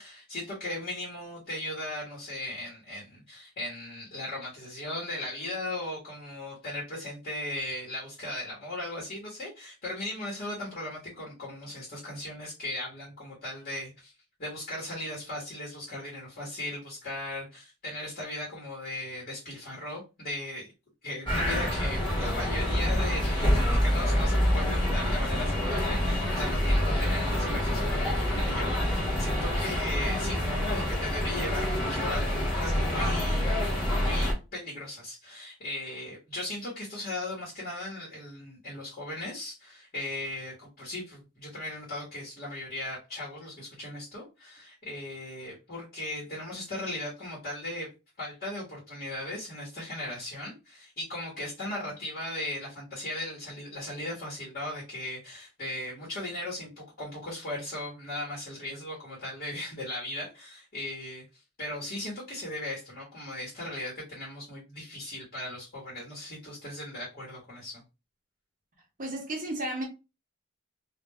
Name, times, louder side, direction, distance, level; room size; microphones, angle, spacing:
voice 1, 0.0-14.1 14.4-20.7 21.0-47.9 48.2-67.8, left 1 dB, 40° left, 1.1 m, -37 dB
sound 1, 21.3-34.3, equal, 20° left, 1.0 m, -27 dB
voice 2, 30.0-30.4 51.7-51.8 69.0-69.8, right 1 dB, 40° right, 0.7 m, -34 dB
2.4 x 2.2 x 3.4 m
head